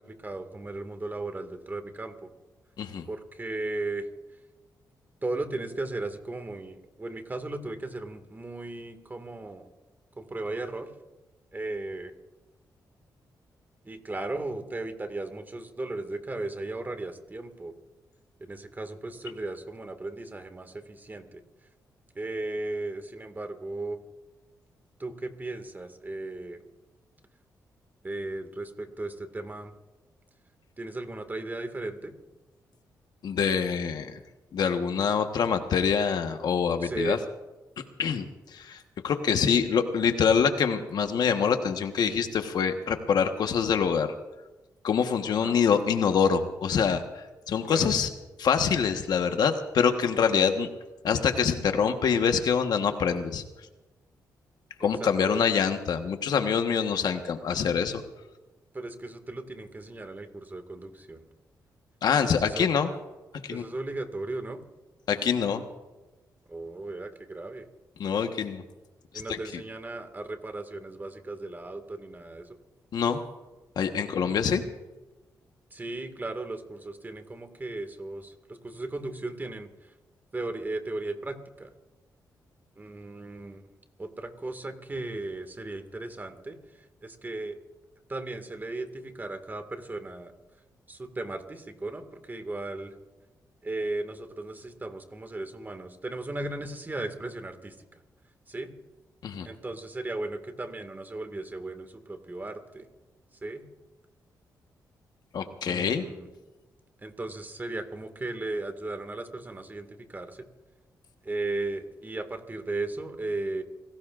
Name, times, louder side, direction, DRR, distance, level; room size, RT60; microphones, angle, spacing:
voice 1, 0.0-2.3 3.1-4.1 5.2-9.7 10.2-10.9 11.5-12.1 13.9-17.7 18.4-21.4 22.2-24.0 25.0-26.6 28.0-29.7 30.8-32.1 36.8-37.2 45.4-45.6 47.7-47.9 54.8-55.5 58.7-61.2 62.2-62.7 63.5-64.6 66.5-67.7 69.1-72.6 74.0-74.3 75.7-79.7 80.3-81.7 82.8-83.7 84.0-86.6 87.0-87.6 88.1-90.3 90.9-92.9 93.6-97.9 98.5-98.7 99.4-102.9 103.4-103.7 105.6-106.3 107.0-110.5 111.2-113.6, right 2 dB, 25° right, 7 dB, 2.0 m, -36 dB
voice 2, 33.2-34.2 34.5-37.2 38.0-44.1 44.8-48.1 48.4-50.7 51.0-53.4 54.8-58.0 62.0-62.9 63.4-63.7 65.1-65.6 68.0-68.6 69.3-69.4 72.9-73.2 73.8-74.6 99.2-99.5 105.3-106.1, left 6 dB, 70° left, 6 dB, 1.3 m, -25 dB
28.5 x 18.0 x 2.6 m, 1.1 s
cardioid pair, 75°, 7 cm